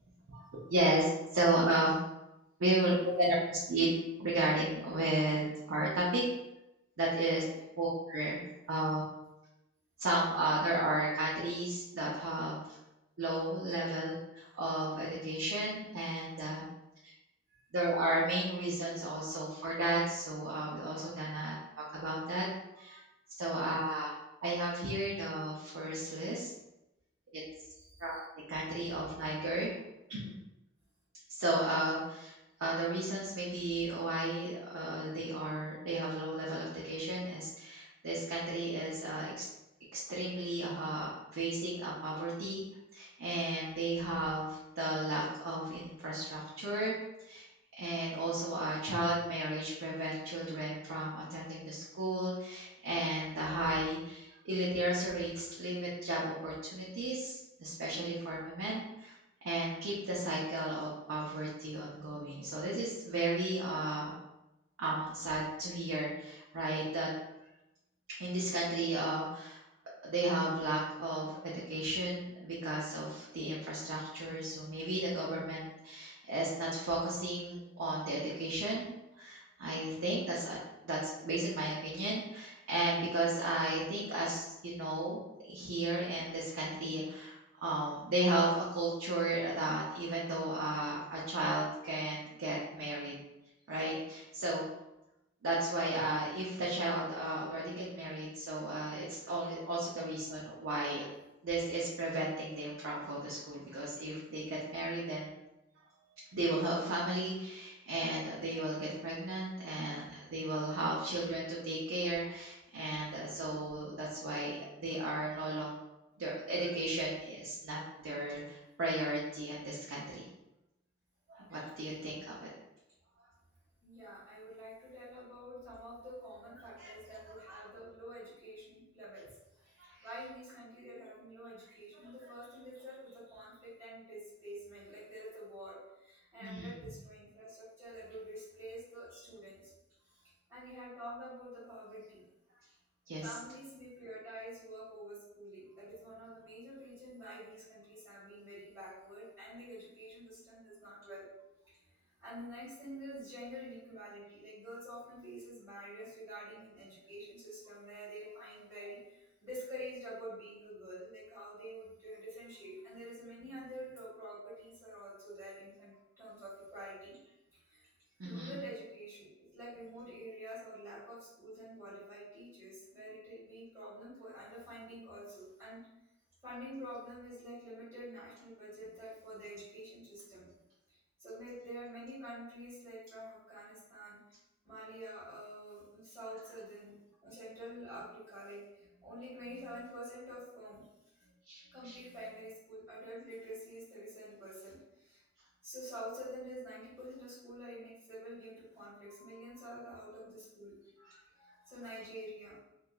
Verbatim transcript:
Yes. So um, we will we're gonna proceed regarding with our topic that is for uh, some uh, there are countries that have low level of education and uh, there are main reasons also for that. So uh, we're also gonna talk about that. So uh, I have here the first list. It's from the country of Niger. So uh, uh, the reasons maybe why uh, they are they have low level of education is this country is uh, ex- extremely uh, facing a poverty and they have the lack of infrastructure and also uh, child marriage prevent children from attending the school and the high illiteracy rates limit job opportunities especially for women and keep the cycle of poverty ongoing. So this is very uh, um sad to hear, right? That in this country, uh, they have lack of education because of the infrastructure. So maybe the government is not focusing on the education. I think that's uh, that's based on my opinion, and because I think as you know here in this country um, they have a culture that even though uh, a child can get married, right? So that's why uh, if the child uh, already get married, so uh, it's only also the reason why this is preventing them from go to school because if they get married, then they will have family and they will get pregnant and they will have children to take care and uh, so that's why they are no longer their education is not their priority in this country. What do you think of it? Yeah, I would like to tell about some of the common factors that would have the low education levels. Why in these countries they're having low education? The first thing itself is the conflict and displacement. Like there is a war, and under Mm-hmm. destroying infrastructure that would displace the students. And you have talked about the poverty. Yes. Families may prioritize work over schooling. That is one of the major reasons why these countries have been very backward and the education system is not well. And the next thing is gender inequality. Like girls often faces barriers regarding in education system where they find very discouraged about being a girl, like how they would uh, differentiate. And there is many other pro- properties are also there in con- terms of equality. Mm-hmm. Rural education is like remote areas or lack of schools and qualified teachers where it will be problem for underfunding also. And funding problem is like limited national budget that for the education system. So may, there are many countries like from Afghanistan, Malia, uh, South Southern, uh, Central Africa, like only twenty-seven percent of um, complete primary school. Adult literacy is thirty-seven percent. So South Southern is ninety percent of school are inaccessible due to conflicts. Millions are out of the school. So Nigeria.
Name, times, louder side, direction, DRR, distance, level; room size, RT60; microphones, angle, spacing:
voice 1, 0.3-1.9 2.6-6.3 7.0-7.4 7.8-9.1 10.0-12.8 13.2-16.6 17.0-17.1 17.7-22.5 22.8-23.0 23.4-24.1 24.4-26.5 27.3-27.4 28.0-28.2 28.5-29.8 30.1-30.4 31.4-39.5 39.9-42.6 42.9-46.9 47.2-47.5 47.8-59.1 59.4-64.1 64.8-67.1 68.1-69.6 70.0-80.6 80.8-93.2 93.7-94.7 95.4-101.1 101.4-105.3 106.3-115.7 116.2-120.2 121.3-122.5 126.8-126.9 127.5-127.6 129.8-129.9 136.4-136.7 143.1-143.3 168.2-168.5 191.5-192.0 199.2-199.3 201.4-201.7, right 1 dB, 85° right, -5 dB, 0.5 m, -34 dB
voice 2, 27.7-28.3 123.8-129.2 130.0-139.7 140.5-142.2 143.2-151.2 151.6-151.7 152.2-167.2 167.7-167.8 168.2-175.8 176.4-180.5 180.9-184.2 184.6-186.9 187.2-190.8 191.7-195.2 195.6-200.7 201.7-202.6, equal, 15° right, -12 dB, 1.5 m, -48 dB
2.8 x 2.3 x 2.3 m, 0.91 s
head